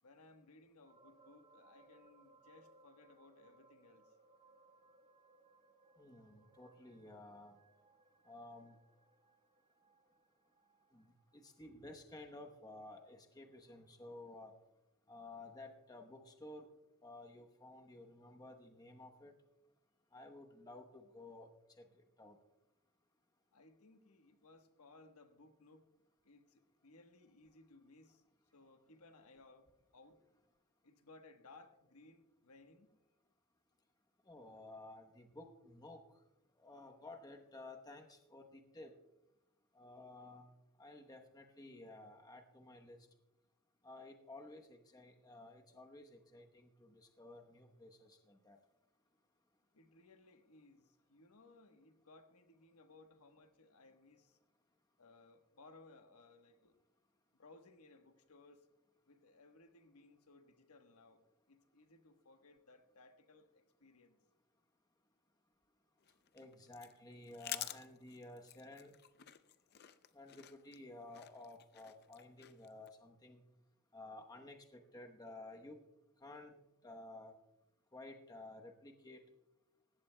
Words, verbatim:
When I am reading a good book, I can just forget about everything else. Hmm, totally. Uh, um, it's the best kind of uh, escapism. So, uh, uh, that uh, bookstore uh, you found, you remember the name of it? I would love to go check it out. I think it was called the Book Nook. It's really easy to miss, so keep an eye ou- out. It's got a dark green veining. Oh, uh, the book Nook. Uh, got it. Uh, thanks for the tip. Uh, I'll definitely uh, add to my list. Uh, it always excite. Uh, it's always exciting to discover new places like that. It really is. You know, it got me thinking about how much I miss uh, borrow, uh, like browsing in a bookstores with everything being so digital now. It's easy to forget that tactical experience. Exactly, uh, and the uh, seren- serendipity uh, of uh, finding uh, something uh, unexpected, uh, you can't uh, quite uh, replicate.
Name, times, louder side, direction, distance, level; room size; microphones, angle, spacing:
voice 1, 0.0-4.2 23.5-25.9 26.2-28.2 28.5-30.2 30.8-33.0 49.7-54.4 55.0-56.7 57.3-58.7 59.1-64.2, left 2 dB, 80° left, 1.2 m, -62 dB
sound 1, 0.8-12.6 13.0-13.1, right 3 dB, 25° right, 1.0 m, -68 dB
voice 2, 6.0-7.6 8.2-8.8 10.9-14.5 15.1-16.7 17.0-19.3 20.1-21.5 21.8-21.9 22.2-22.4 34.3-36.0 36.6-38.9 39.7-40.5 40.8-43.1 43.8-48.6 66.3-69.0 70.1-73.4 73.9-75.8 76.2-76.5 76.8-77.3 77.9-79.2, left 2 dB, 15° left, 0.9 m, -54 dB
sound 2, 66.0-72.9, left 12 dB, 45° left, 0.5 m, -50 dB
19.0 x 16.0 x 2.2 m
head